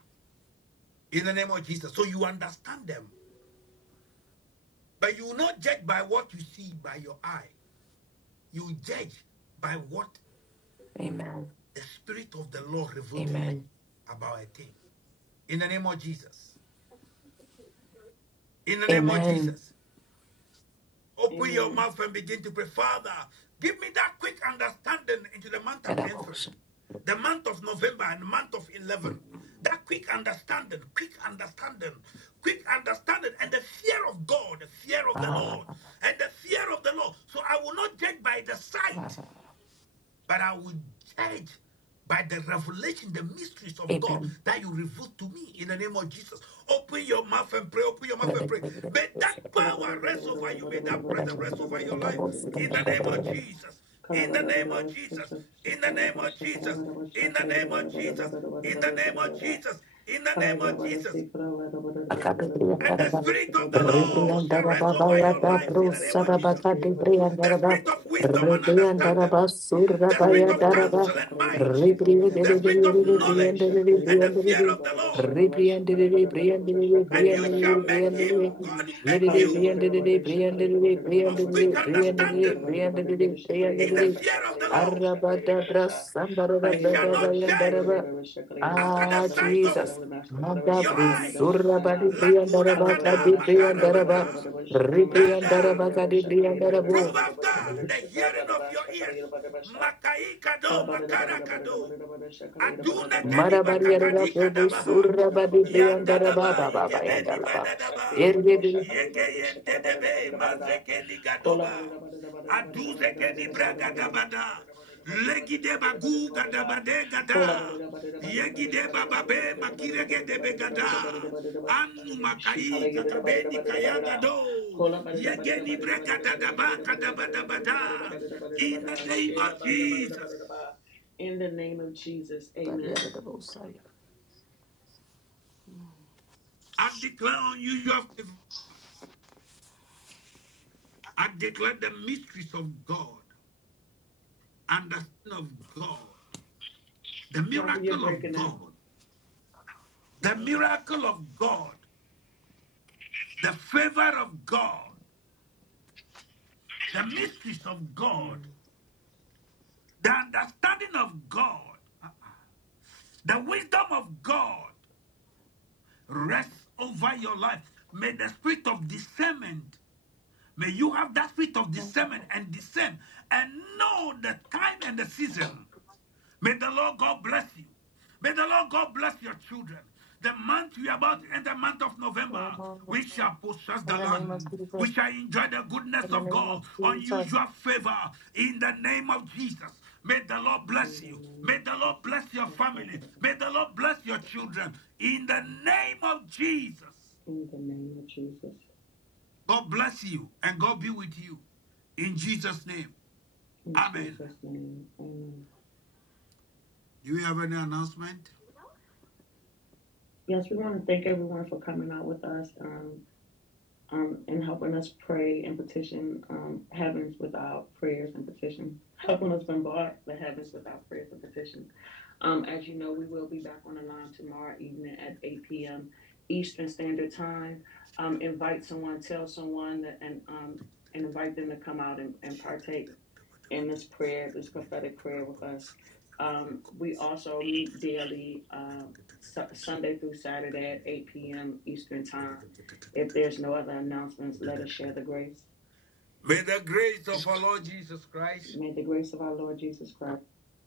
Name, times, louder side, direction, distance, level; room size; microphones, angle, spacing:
voice 1, 1.1-3.1 5.0-7.5 8.5-9.1 9.6-10.1 11.8-13.5 14.1-14.4 15.5-16.3 18.7-19.4 21.2-23.2 23.6-26.4 27.1-29.2 29.6-32.0 32.4-35.6 36.0-39.0 40.3-40.9 41.2-41.6 42.1-44.2 44.5-48.6 48.9-52.2 52.6-53.7 54.1-55.3 55.6-56.8 57.1-58.3 58.6-59.8 60.1-61.1 62.8-65.7 65.9-66.3 67.4-69.3 70.1-71.6 72.4-73.5 74.1-75.3 77.1-79.6 81.2-82.5 83.8-85.0 86.9-87.7 88.8-89.8 90.7-91.3 92.1-94.4 95.1-95.8 96.9-99.1 99.7-100.8 101.1-101.9 102.6-103.7 104.0-105.1 105.7-108.3 108.8-111.8 112.5-114.6 115.0-117.6 118.2-121.3 121.7-124.8 125.1-128.2 128.6-130.2 136.8-138.4 141.2-143.2 144.7-146.1 147.3-148.5 150.2-151.7 153.4-154.9 156.9-158.4 160.0-161.8 162.2-162.4 162.9-164.7 166.1-166.5 166.8-167.6 167.9-169.7 170.6-175.5 176.4-177.6 178.2-179.8 180.2-182.6 182.9-184.5 184.8-188.1 188.3-189.7 190.0-191.2 191.4-194.7 195.0-196.9 199.5-201.4 202.0-202.9 203.7-204.2 207.0-208.2 246.2-248.5, right 4 dB, 75° right, 1.2 m, -29 dB
voice 2, 10.9-11.5 13.1-13.6 18.9-19.5 25.9-26.5 29.0-29.1 35.1-35.6 38.9-39.1 43.9-44.3 48.2-48.7 51.2-51.5 52.0-53.4 62.1-63.2 63.7-67.8 68.2-71.1 71.6-74.7 75.1-84.1 84.7-88.1 88.6-89.9 90.3-94.3 94.7-97.1 97.7-97.8 103.2-107.7 108.2-108.8 132.7-133.0 133.5-133.7 135.7-135.9 138.5-138.6 147.0-147.2 153.1-153.5 156.7-157.2 158.2-158.3 171.8-171.9 182.3-182.8 183.9-184.4 184.7-184.8 186.1-187.2 237.5-237.6 238.0-238.1 247.1-247.2 250.1-250.2, equal, ahead, 0.9 m, -23 dB
voice 3, 21.3-21.8 49.6-53.2 54.0-55.4 55.8-56.3 56.5-59.6 60.4-67.1 68.4-69.5 69.7-91.4 91.8-92.1 92.8-95.3 95.6-97.2 97.8-99.9 100.7-104.3 104.6-110.1 110.4-114.2 114.8-115.2 115.7-115.9 116.3-121.7 122.4-133.2 147.5-148.5 166.1-166.4 174.8-174.9 175.4-175.5 190.8-191.6 191.8-191.9 192.7-192.8 197.3-198.5 203.6-205.4 210.3-213.0 213.9-230.6 230.9-232.9 233.5-238.9 239.2-242.4 242.9-245.3 248.5-250.2, left 2 dB, 40° left, 1.7 m, -34 dB
6.7 x 6.5 x 3.3 m
head